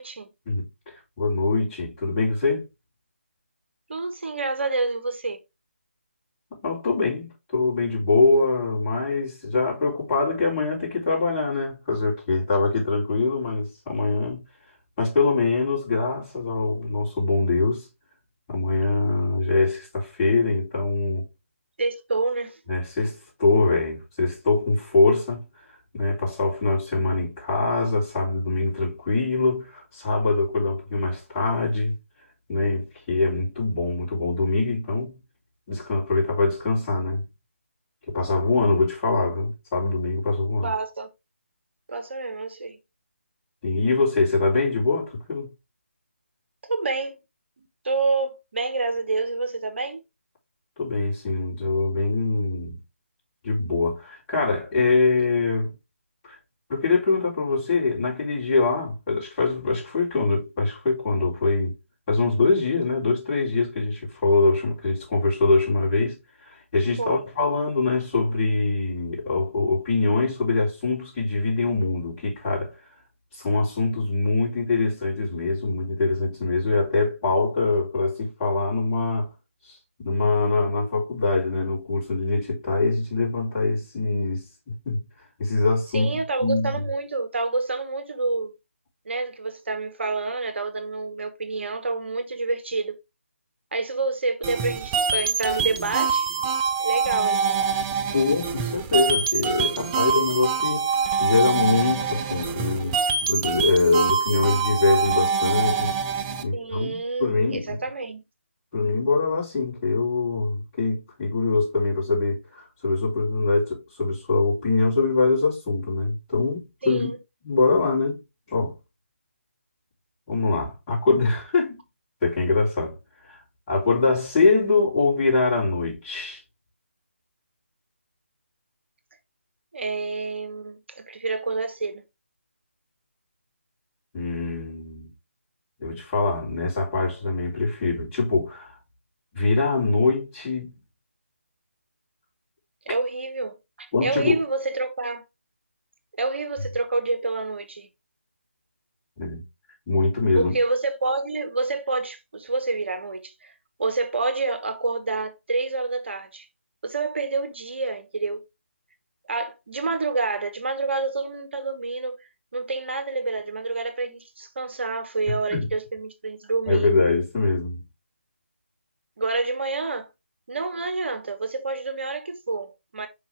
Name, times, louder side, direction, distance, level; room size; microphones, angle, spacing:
voice 1, 0.5-2.6 6.6-14.4 15.0-17.9 18.5-21.3 22.7-25.4 25.9-31.9 32.5-35.2 35.7-37.2 38.1-40.7 43.6-45.5 50.8-52.8 53.4-55.7 56.2-56.3 56.7-61.7 62.1-66.2 66.4-72.8 73.3-79.3 79.7-85.0 85.4-86.8 98.1-100.9 101.2-105.9 106.4-107.8 108.7-117.1 117.4-118.2 118.5-118.7 120.3-121.8 122.2-123.0 123.3-123.4 123.7-126.4 134.1-135.1 135.8-138.7 139.3-140.8 143.9-144.4 149.2-149.4 149.9-150.6 165.5-165.7 166.7-167.8, left 3 dB, 20° left, 3.9 m, -23 dB
voice 2, 3.9-5.4 21.8-22.6 40.6-41.1 41.9-42.8 46.6-47.1 47.8-50.0 67.0-67.3 85.9-88.5 89.0-93.0 93.7-96.3 96.8-97.6 106.5-108.2 116.8-117.2 129.7-132.0 142.9-145.2 146.2-147.9 150.3-153.5 153.8-156.5 156.8-158.4 159.3-162.2 162.5-166.9 169.2-170.1 170.5-173.1, right 3 dB, 60° right, 1.1 m, -28 dB
sound 1, 94.4-106.4, right 6 dB, 15° right, 0.4 m, -25 dB
5.5 x 5.2 x 3.5 m
figure-of-eight pair, 155°, 7 cm